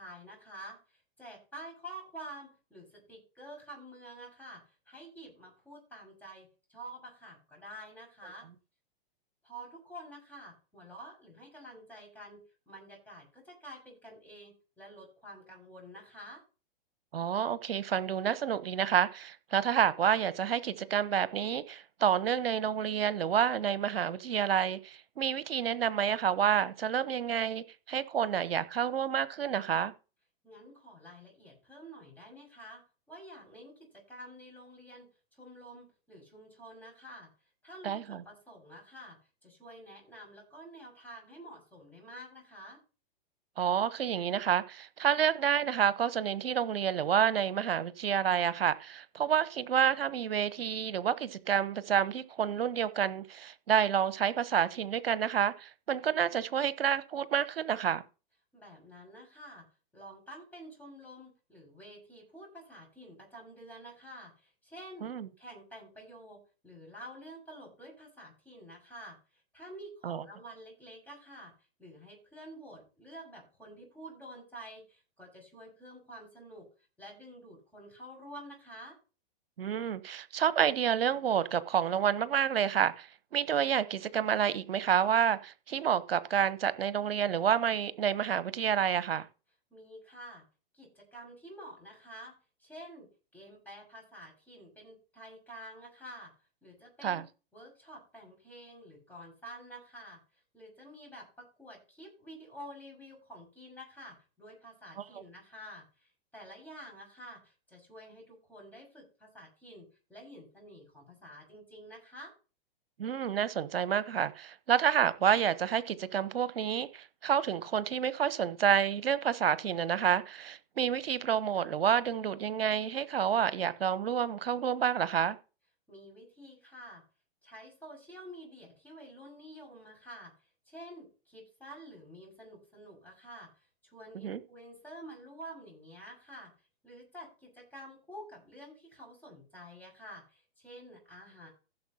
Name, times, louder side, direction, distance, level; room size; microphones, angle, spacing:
voice 1, 0.0-8.5 9.4-16.4 30.4-32.8 33.1-37.3 37.6-39.2 39.4-42.8 58.5-59.6 59.9-65.1 65.4-71.5 71.8-76.7 77.0-79.0 89.7-90.4 90.7-96.3 96.6-97.2 97.5-100.2 100.5-112.3 125.9-127.0 127.4-130.3 130.6-133.5 133.8-136.5 136.8-141.5, right 1 dB, 5° left, 6.1 m, -49 dB
voice 2, 17.1-29.9 37.8-38.2 43.6-58.0 65.0-65.3 70.0-70.2 79.6-89.3 97.0-97.2 105.0-105.1 113.0-125.4 134.2-134.4, right 8 dB, 75° right, 1.0 m, -29 dB
16.0 x 6.8 x 2.8 m
hypercardioid pair, 120°, 30 cm